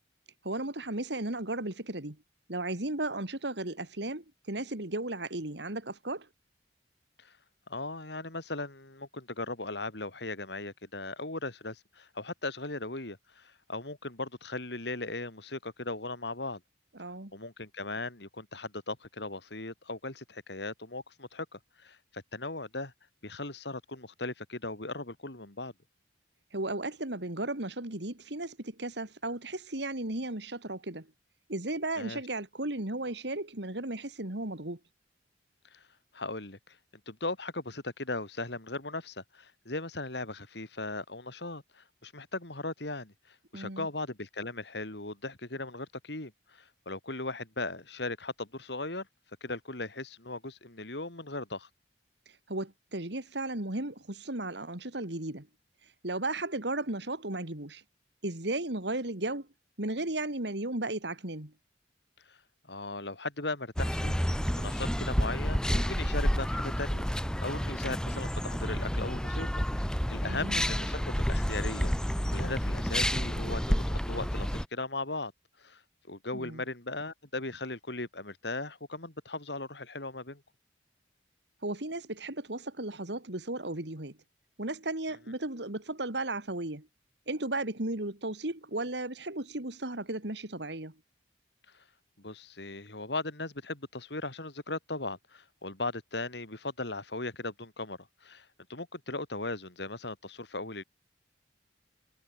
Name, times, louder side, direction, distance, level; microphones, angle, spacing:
voice 1, 0.4-2.2 2.5-6.3 16.9-17.3 26.5-31.1 31.5-34.8 43.5-43.9 52.5-55.5 56.0-57.8 58.2-59.5 59.8-61.5 70.2-70.6 76.3-76.6 81.6-84.2 84.6-86.9 87.3-90.9, right 2 dB, 65° right, 2.7 m, -35 dB
voice 2, 7.7-16.6 17.3-22.9 23.2-25.7 32.0-32.2 35.7-35.8 36.1-36.8 37.1-49.1 49.4-51.7 62.3-62.4 62.7-69.5 69.7-75.3 75.6-75.8 76.1-80.4 91.7-91.8 92.2-100.8, left 2 dB, 65° left, 3.4 m, -38 dB
sound 1, 63.8-74.7, equal, 5° left, 1.3 m, -30 dB
head